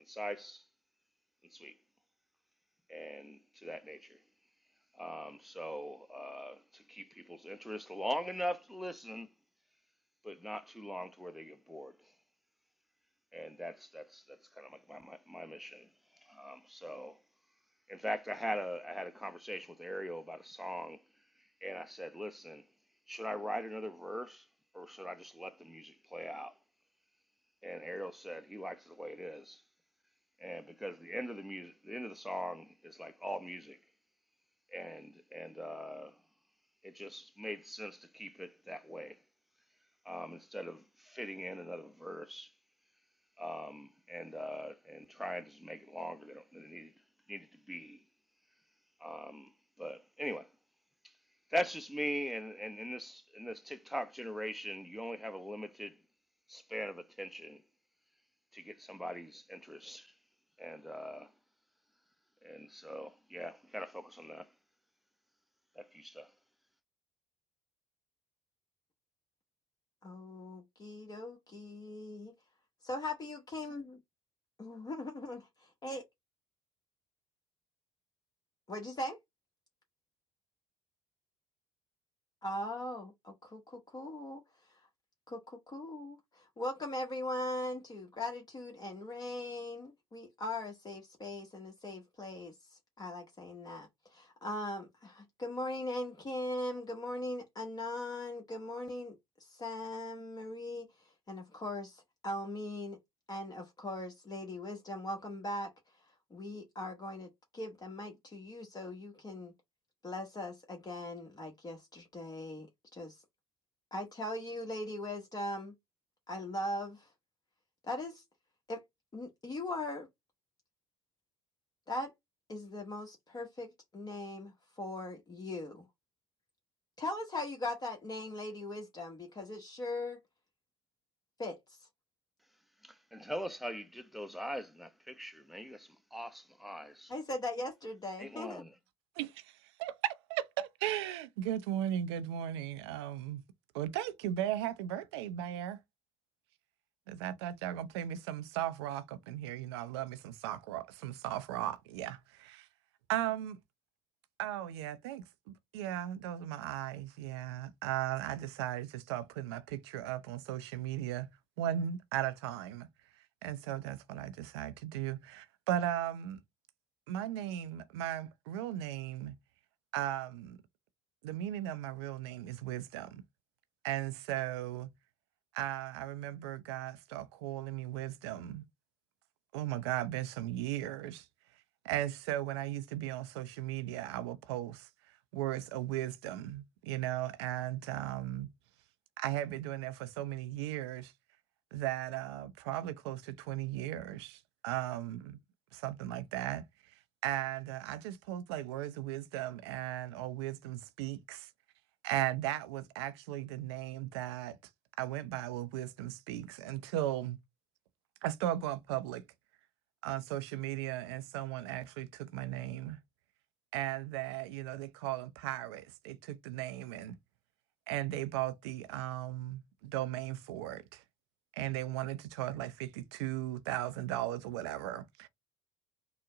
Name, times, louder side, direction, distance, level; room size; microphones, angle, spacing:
voice 1, 0.1-0.6 1.5-1.7 2.9-4.2 4.9-9.3 10.2-12.1 13.3-15.9 16.2-17.2 17.9-21.0 21.6-22.7 23.1-24.4 24.7-26.5 27.6-29.6 30.4-33.8 34.7-36.2 36.8-39.2 40.0-42.5 43.4-46.9 47.3-48.0 49.0-49.5 49.8-50.5 51.5-56.0 56.5-57.6 58.5-60.1 60.6-61.3 62.4-64.5 65.8-66.3 132.8-137.1 138.2-138.7, equal, ahead, 0.7 m, -42 dB
voice 2, 70.0-72.3 72.8-74.0 74.6-76.0 78.7-79.2 82.4-84.8 85.3-99.1 99.4-103.0 103.3-105.7 106.3-109.5 110.0-112.7 112.9-113.2 113.9-115.7 116.3-117.1 117.8-118.2 118.7-118.8 119.1-120.1 121.9-122.1 122.5-125.9 127.0-130.2 131.4-131.9 137.1-138.6, left 1 dB, 30° left, 1.2 m, -40 dB
voice 3, 139.2-143.4 143.7-145.8 147.1-152.7 153.1-153.6 154.4-161.3 161.6-162.9 163.4-166.4 167.1-169.3 169.9-170.6 171.2-173.2 173.8-174.9 175.5-178.7 179.5-181.3 181.8-184.9 185.3-188.5 189.2-191.1 191.7-195.4 195.7-196.6 197.2-201.5 202.0-204.6 205.0-207.4 208.2-209.2 210.0-213.0 213.7-217.1 217.9-221.0 221.5-225.3, right 13 dB, 80° right, 0.5 m, -37 dB
3.9 x 2.1 x 3.7 m
hypercardioid pair, 60°, 14 cm